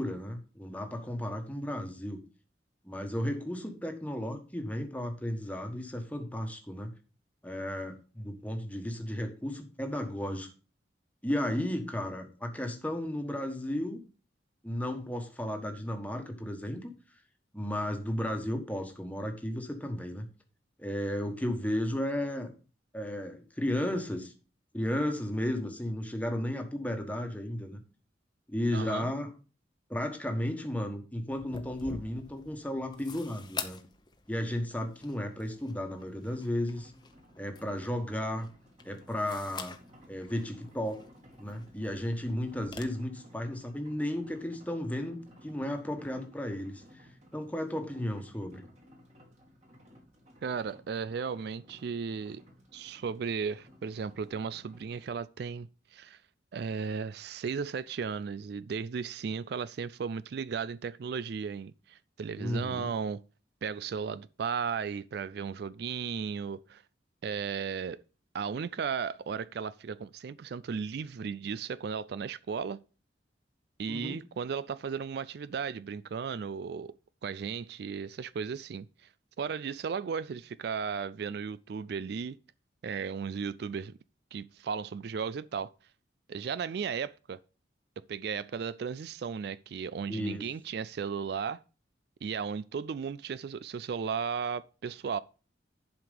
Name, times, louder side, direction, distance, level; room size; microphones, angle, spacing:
voice 1, 0.0-2.2 2.8-6.9 7.4-10.5 11.2-14.0 14.6-16.9 17.5-20.3 20.8-22.5 22.9-24.3 24.7-27.8 28.5-29.3 29.9-33.8 34.3-36.9 37.4-38.5 38.8-39.7 40.1-41.0 41.4-48.6 62.4-62.9 73.9-74.2 90.1-90.5, left 1 dB, 10° left, 1.4 m, -34 dB
voice 2, 28.7-29.1 50.4-52.4 52.7-56.2 56.5-63.2 63.6-66.8 67.2-68.0 68.3-72.8 73.8-77.0 77.2-79.1 79.4-82.4 82.8-84.0 84.3-85.7 86.3-87.4 88.1-91.6 92.2-95.2, right 6 dB, 60° right, 0.3 m, -35 dB
sound 1, 31.3-42.8, left 5 dB, 25° left, 0.9 m, -47 dB
sound 2, 35.3-55.1, equal, 40° right, 2.5 m, -58 dB
11.0 x 4.8 x 5.3 m
head